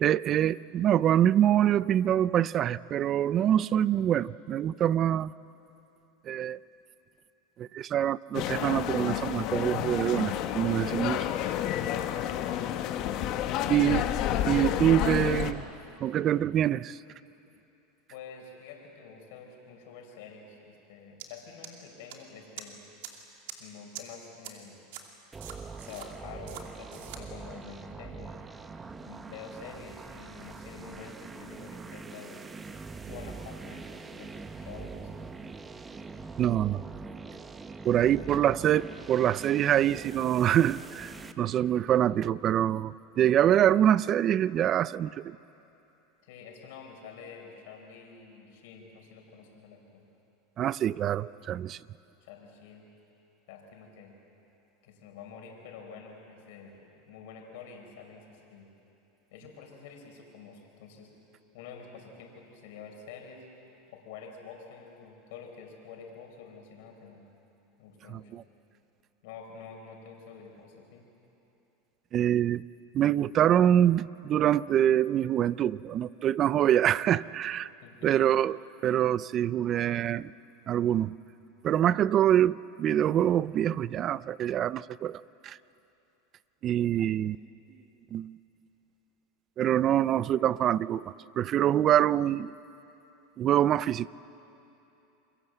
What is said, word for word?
Eh, eh, no, con el mismo óleo he pintado paisajes, pero no soy muy bueno. Me gusta más eh, esa, lo que es la naturaleza más que los bodegones, como decimos nosotros. ¿Y, y tú qué, con qué te entretienes? Pues fíjate que me gusta mucho ver series. Este, casi no me entretengo, este, me gusta más eh, trabajar o normalmente veo series y después este, trabajar No, no. Por ahí, por la se- por las series ahí sí no, no soy muy fanático, pero llegué a ver algunas series ya hace mucho tiempo. Sí, es uno donde sale Charlie Sheen, no sé si lo conoces al actor. Ah, sí, claro, Charlie Sheen. Charlie Sheen, lástima que, que se nos va a morir, pero bueno, este, muy buen actor y sale en esa serie. De hecho, por esa serie se hizo famoso. Entonces, uno de mis pasatiempos pues, sería ver series o jugar Xbox. eh, Todo lo que es jugar Xbox o relacionado me, me gusta mucho. No, no, no te gusta los videojuegos así. Eh, me gustaron durante mi juventud, no estoy tan joven ya, pero, pero sí jugué algunos. Pero más que todo videojuegos viejos ya, o sea que ya no se juegan. Y, pero no, no soy tan fanático más. Prefiero jugar un, un juego más físico.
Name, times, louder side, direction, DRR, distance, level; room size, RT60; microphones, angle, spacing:
voice 1, 0.0-5.3 6.3-6.6 7.6-11.3 13.7-14.0 14.4-15.6 16.0-17.0 36.4-36.8 37.8-45.4 50.6-51.8 68.1-68.4 72.1-72.6 72.9-77.7 78.0-80.3 80.7-81.1 81.6-85.6 86.6-87.4 88.1-88.3 89.6-92.5 93.4-94.1, right 11 dB, 40° right, 19 dB, 0.5 m, -25 dB
sound 1, 8.3-15.5, left 11 dB, 50° left, 1.5 m, -30 dB
voice 2, 13.4-13.9 18.1-22.8 23.6-24.8 25.8-28.3 29.0-32.4 33.0-35.1 38.2-38.4 41.2-41.6 46.2-50.0 52.2-52.8 53.5-54.1 54.8-58.7 59.3-61.1 61.5-63.4 63.9-67.2 67.8-68.4 69.2-71.0 77.8-78.2 86.9-87.0, left 6 dB, 70° left, 2 dB, 5.0 m, -47 dB
sound 2, 21.2-21.3 21.6-22.1 22.6-22.7 23.0-23.1 23.5-23.6 23.9-24.0 24.4-24.5 24.9-25.0 25.4-26.1 26.5-26.6 26.9-27.2, right 11 dB, 75° right, 2.9 m, -42 dB
sound 3, 25.3-41.3, right 4 dB, 20° right, 1.0 m, -43 dB
28.0 x 23.0 x 8.0 m, 2.9 s
supercardioid pair, 120°, 0 cm